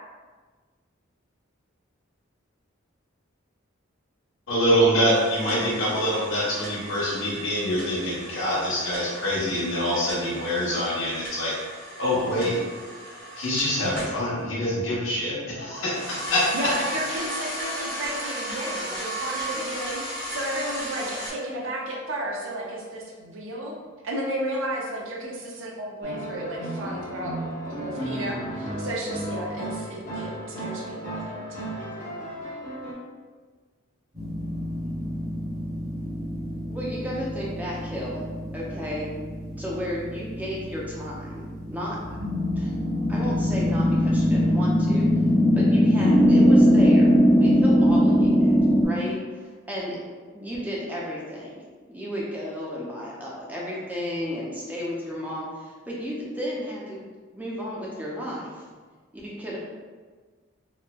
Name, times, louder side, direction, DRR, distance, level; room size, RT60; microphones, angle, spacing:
voice 1, 4.5-11.6 12.0-12.6 13.4-16.5, equal, 70° left, -6 dB, 0.9 m, -25 dB
sound 1, 5.1-14.2 15.7-21.3, right 1 dB, 15° left, 0.8 m, -36 dB
voice 2, 16.5-23.8 24.0-27.3 27.7-32.2, right 1 dB, 70° right, -2 dB, 0.5 m, -33 dB
sound 2, 26.0-32.9, right 1 dB, 45° left, 0.8 m, -34 dB
sound 3, 34.2-48.9, equal, 35° right, 0.8 m, -22 dB
voice 3, 36.7-38.2 38.5-39.1 39.6-42.0 42.6-42.7 43.1-45.1 45.5-48.5 48.8-50.0 50.3-51.6 51.9-57.0 57.3-58.6 59.1-59.6, equal, 10° right, -5 dB, 0.4 m, -33 dB
3.0 x 2.1 x 2.2 m, 1.4 s
head